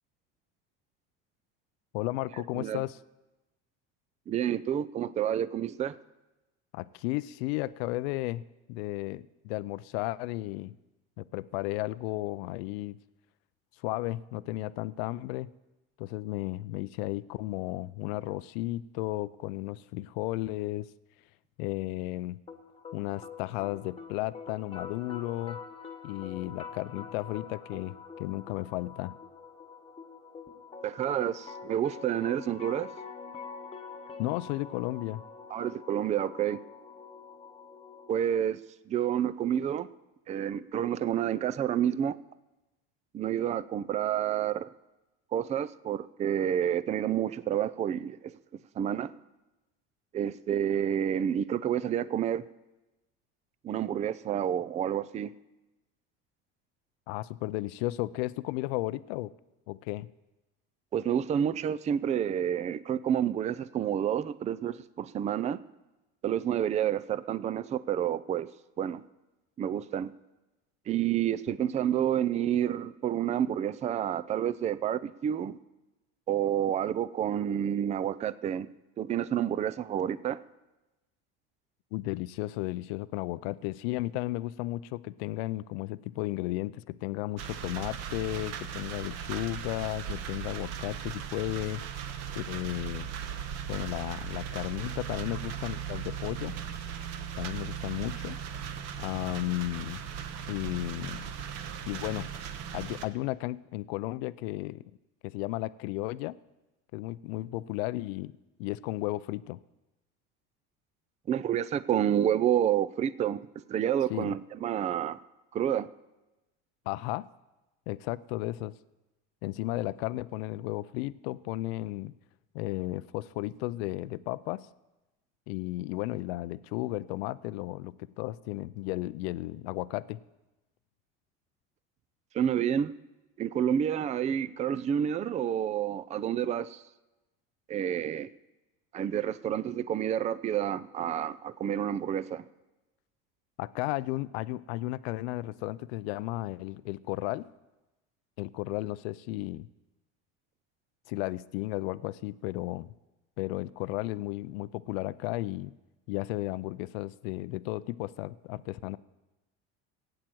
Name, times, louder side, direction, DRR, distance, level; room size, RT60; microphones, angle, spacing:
voice 1, 1.9-3.0 6.7-8.4 8.7-10.7 11.2-13.0 13.8-15.5 16.0-20.9 21.6-22.4 22.9-25.6 26.0-29.1 34.2-35.2 57.1-59.3 59.7-60.1 81.9-91.8 92.4-93.1 93.7-96.6 97.4-98.4 99.0-100.0 100.5-101.3 101.9-102.3 102.7-104.8 105.2-106.4 106.9-108.3 108.6-109.6 114.1-114.3 116.9-117.3 117.9-118.7 119.4-122.1 122.5-124.7 125.5-130.2 143.6-147.5 148.4-149.7 151.1-152.9 153.4-155.7 156.1-159.0, left 18 dB, 85° left, 17 dB, 0.5 m, -34 dB
voice 2, 4.3-6.0 30.8-32.9 35.5-36.6 38.1-38.6 38.9-39.9 40.3-42.2 43.1-44.7 45.3-48.4 48.8-49.1 50.1-52.4 53.6-55.3 60.9-65.6 66.2-68.5 68.8-69.0 69.6-70.1 70.9-75.6 76.3-78.7 79.0-80.4 111.3-115.2 115.5-115.9 132.3-132.9 133.4-136.8 137.7-138.3 138.9-142.4, right 10 dB, 25° right, 16 dB, 0.4 m, -29 dB
sound 1, 22.5-38.5, left 5 dB, 20° left, 1.3 m, -46 dB
sound 2, 87.4-103.0, right 8 dB, 55° right, 1.3 m, -38 dB
16.5 x 8.8 x 7.7 m, 1.0 s
supercardioid pair, 130°, 30 cm